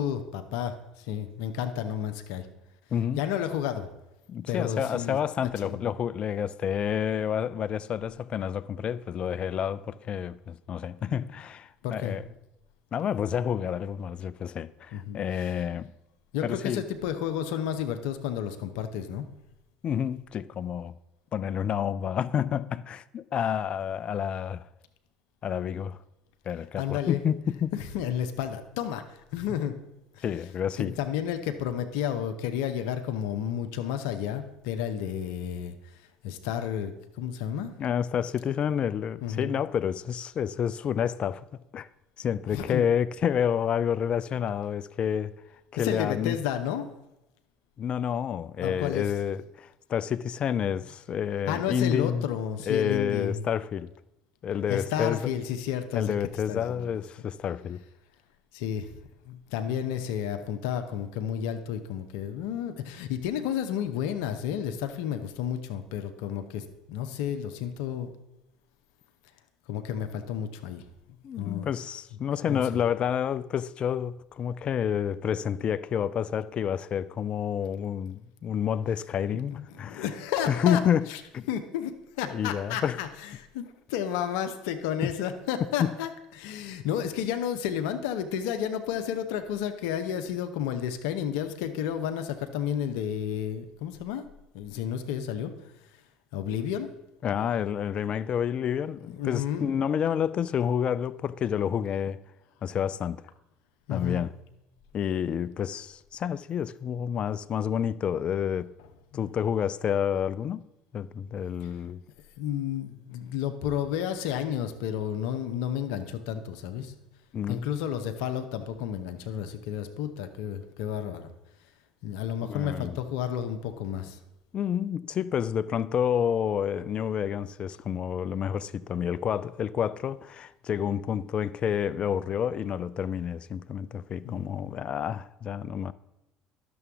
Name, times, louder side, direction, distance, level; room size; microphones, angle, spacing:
voice 1, 0.0-2.5 3.2-3.9 4.5-5.2 5.6-5.8 11.8-12.2 14.9-15.5 16.3-19.3 26.8-27.2 27.7-29.8 30.1-30.2 30.8-35.7 36.2-37.7 39.2-39.6 42.5-42.8 45.8-46.9 48.6-49.1 51.5-53.4 54.7-56.2 56.5-56.9 58.5-58.9 59.3-68.1 69.7-70.8 71.4-71.7 72.4-72.6 79.5-80.8 81.1-81.2 81.5-86.1 86.4-94.2 94.5-95.5 96.3-96.9 99.2-99.7 103.9-104.2 109.2-109.3 112.4-116.9 117.5-121.3 122.0-124.2 134.2-134.6, left 9 dB, 70° left, 0.7 m, -31 dB
voice 2, 2.9-3.2 4.3-12.2 12.9-15.9 16.4-16.8 19.8-20.9 21.3-24.7 25.4-26.0 26.5-27.7 30.2-30.9 37.8-41.5 41.7-41.9 42.2-45.4 45.8-46.4 47.8-52.3 52.7-53.9 54.4-55.2 55.9-57.8 71.2-80.1 80.5-81.1 81.3-81.5 82.3-83.0 85.0-85.1 85.8-85.9 97.2-102.2 102.6-103.2 103.9-104.3 104.9-108.7 109.1-110.6 110.9-112.0 117.3-117.7 122.5-123.0 124.5-135.9, left 8 dB, 45° left, 0.4 m, -29 dB
11.0 x 6.9 x 3.5 m
hypercardioid pair, 70°, 3 cm